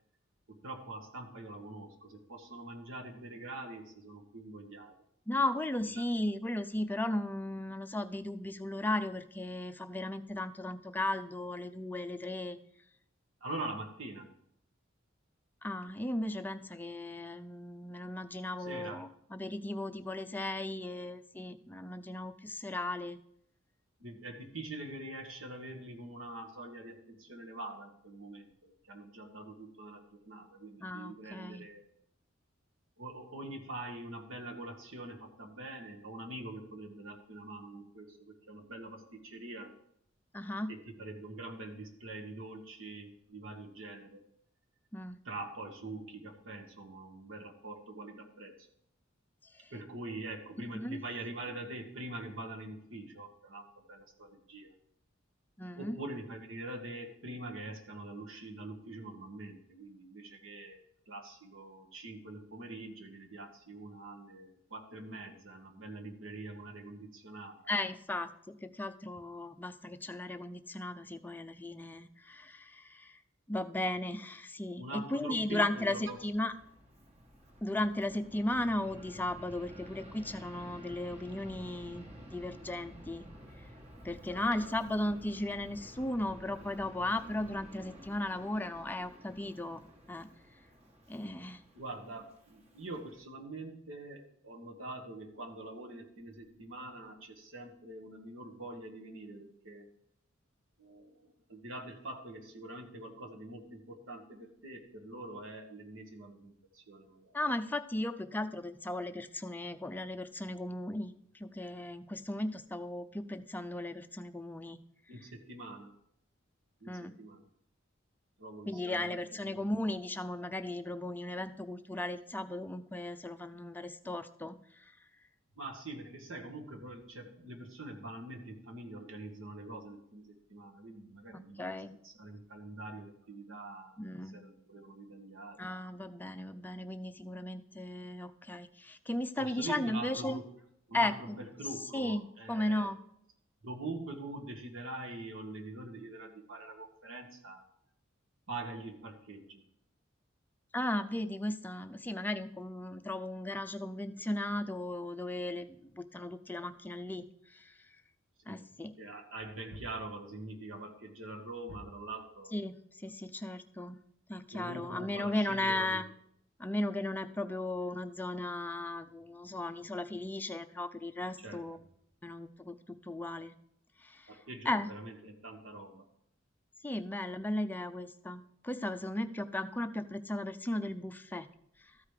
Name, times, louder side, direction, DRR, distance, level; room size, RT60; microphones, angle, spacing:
voice 1, 0.5-4.9 5.9-6.0 13.4-14.3 18.6-19.0 24.0-31.9 33.0-39.7 40.7-44.2 45.2-48.7 49.7-54.8 55.8-67.7 74.8-76.2 84.3-84.8 91.7-99.9 100.8-107.3 115.1-115.9 116.8-117.4 118.4-119.7 125.6-134.0 134.3-135.6 139.4-140.4 140.9-142.9 143.6-147.6 148.5-149.6 158.5-158.6 159.0-162.5 164.5-166.0 171.4-171.6 174.3-176.1, right 2 dB, 80° right, 2 dB, 1.4 m, -44 dB
voice 2, 5.3-12.6 15.6-23.2 30.8-31.7 40.3-40.8 44.9-45.2 50.7-51.0 55.6-56.0 67.7-73.2 73.5-76.5 77.6-83.3 84.0-89.8 90.1-90.3 91.1-91.6 107.3-111.1 111.4-114.8 116.9-117.1 118.7-124.6 131.3-131.9 134.0-134.4 135.6-140.4 140.9-141.1 141.9-143.0 150.7-157.3 157.5-157.7 158.5-159.0 162.5-162.8 163.0-164.0 164.3-166.0 166.6-171.8 172.2-173.5 174.0-174.3 174.7-174.9 176.8-181.5, left 1 dB, 10° left, 8 dB, 0.4 m, -36 dB
Fixed-wing aircraft airplane, 75.4-93.2, equal, 35° right, 1.3 m, -52 dB
13.5 x 5.0 x 4.8 m, 0.73 s
head